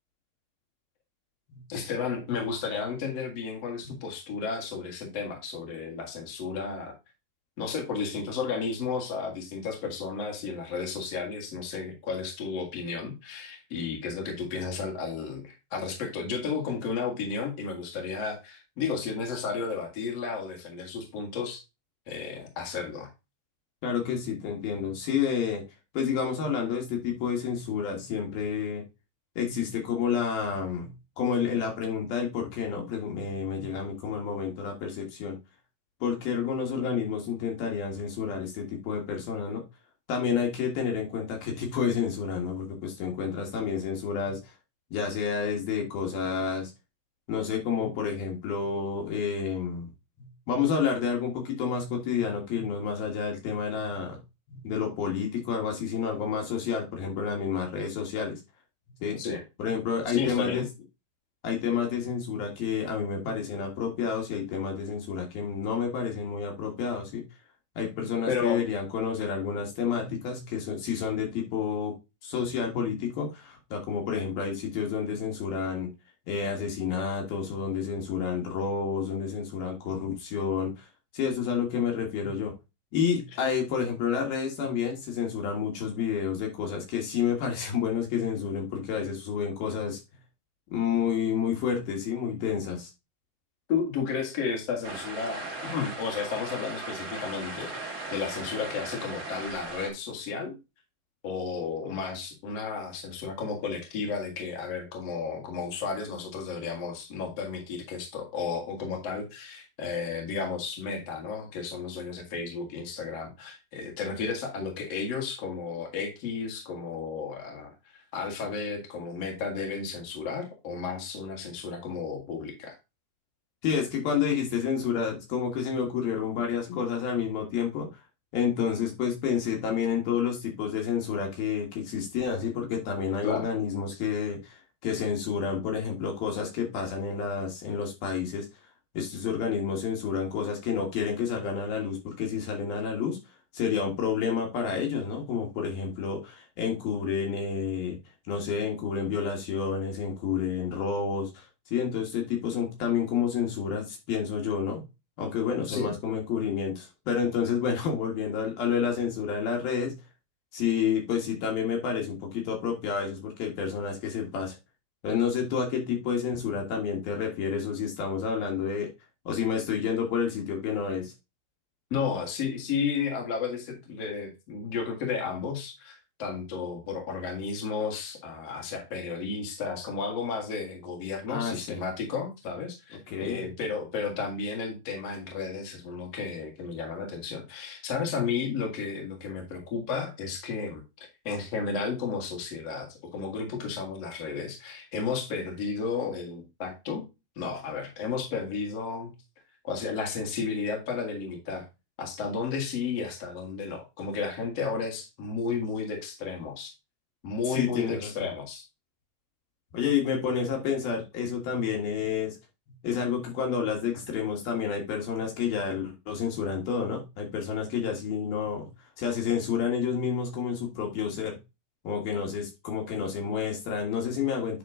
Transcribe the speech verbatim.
Esteban, me gustaría entender bien cuál es tu postura sobre ese tema, sobre la censura, no sé, por distintos organismos a distintas personas y en las redes sociales. No sé cuál es tu opinión y qué es lo que tú piensas al, al, al respecto. Yo tengo como que una opinión y me gustaría, digo, si es necesario debatirla o defender sus puntos, eh, hacerlo. Claro que sí, te entiendo. Sí, de, pues digamos, hablando de este tipo de censura, siempre existe como la, como el- la pregunta del por qué, ¿no? Pregu- me, me llega a mí como el momento, la percepción. ¿Por qué algunos organismos intentarían censurar este tipo de personas, ¿no? También hay que tener en cuenta qué tipo de censura, ¿no? Porque pues tú encuentras también censuras, ya sea desde cosas, no sé, como por ejemplo, em, vamos a hablar de algo un poquito más cotidiano que no es más allá del tema de la, de lo político, algo así, sino algo más social, por ejemplo, en las mismas redes sociales, ¿sí? Sí, Por ejemplo, hay sí, está temas bien. de, hay temas de censura que a mí me parecen apropiados y hay temas de censura que no me parecen muy apropiados, ¿sí? Hay personas que Pero deberían conocer algunas temáticas que son, sí son de tipo social, político, o sea, como por ejemplo hay sitios donde censuran eh, asesinatos o donde censuran robos, donde censuran corrupción, sí, eso es a lo que me refiero yo. Y hay, por ejemplo, en las redes también se censuran muchos videos de cosas que sí me parecen buenos que censuren porque a veces suben cosas muy, muy fuertes, sí, muy tensas. ¿Tú, tú crees que esta censura, o sea, estamos hablando específicamente de la censura que hace como tal la red social, o más una censura como colectiva de que, a ver, como, como usuarios nosotros deberíamos no permitir que esto, o, o como tal, eh, digamos, Meta, ¿no? Que son los dueños de Facebook, Instagram. Eh, ¿te refieres a, a lo que ellos como X, como ah, Alphabet, como Meta deben censurar, o más una censura como pública? Sí, es que cuando dijiste censura, es como que se me ocurrieron varias cosas al mismo tiempo. Entonces, pues pensé también en todos los tipos de censura que, que existían, ¿sí? Porque también hay Claro. organismos que, que censuran, por ejemplo, cosas que pasan en las, en los países. Estos organismos censuran cosas que no quieren que salgan a la luz, porque si salen a la luz sería un problema para ellos, ¿no? Como por ejemplo, encubren, eh, no sé, encubren violaciones, encubren robos. Sí, entonces este tipo son también como censuras, pienso yo, ¿no? Aunque bueno, son más Sí. como encubrimientos. Pero entonces, bueno, volviendo al- a, lo de la censura de las redes, sí, pues sí, también me parece un poquito apropiado a veces porque hay personas que se pasan. Entonces no sé tú a qué tipo de censura también te refieres o si estamos hablando de, o si me estoy yendo por el sitio que no es. No, sí, sí hablaba de, ese- de- yo creo que de ambos, tanto por organismos ah, hacia periodistas, como algo más de gobierno Ah, sí, sistemático, ¿sabes? ok. Eh, pero, pero también el tema en redes es uno que, que me llama la atención. ¿Sabes? A mí lo que, lo que me preocupa es que en general como sociedad o como grupo que usamos las redes, hemos perdido el tacto. No, a ver, hemos perdido, o sea, la sensibilidad para delimitar hasta dónde sí y hasta dónde no. Como que la gente ahora es muy, muy de extremos, muy, Sí, muy de tienes razón. extremos. Oye, y me pones a pensar, eso también es, es algo que cuando hablas de extremos también hay personas que ya lo censuran todo, ¿no? Hay personas que ya sí no, o sea, se censuran ellos mismos como en su propio ser, como que no se, como que no se muestran, no sé si me hago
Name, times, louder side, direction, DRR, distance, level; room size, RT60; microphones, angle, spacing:
voice 1, 1.7-6.9 7.6-21.6 22.1-23.1 59.2-59.4 60.1-60.7 68.3-68.6 93.7-97.7 98.1-100.6 101.2-122.7 133.2-133.5 155.7-156.0 171.9-197.0 197.4-199.1 199.6-201.7 202.0-206.7 207.2-208.6, left 5 dB, 45° left, 1 dB, 2.7 m, -33 dB
voice 2, 23.8-25.6 25.9-28.9 29.4-35.4 36.0-39.6 40.1-44.4 44.9-46.7 47.3-49.9 50.2-54.2 54.5-58.4 59.0-59.2 59.6-60.7 61.4-67.2 67.8-72.0 72.2-75.9 76.3-80.9 81.1-82.5 82.9-90.0 90.7-92.9 123.6-127.9 128.3-138.5 139.0-143.2 143.5-148.0 148.3-154.8 155.2-160.0 160.5-164.6 165.0-168.9 169.3-171.1 181.3-181.9 183.1-183.4 207.5-208.1 209.7-212.4 212.7-218.7 219.0-221.4 221.9-224.6, left 7 dB, 70° left, 1 dB, 3.5 m, -29 dB
sound 1, 94.8-99.9, right 2 dB, 25° right, 2.1 m, -38 dB
9.9 x 3.8 x 3.7 m, 0.25 s
omnidirectional pair, 4.5 m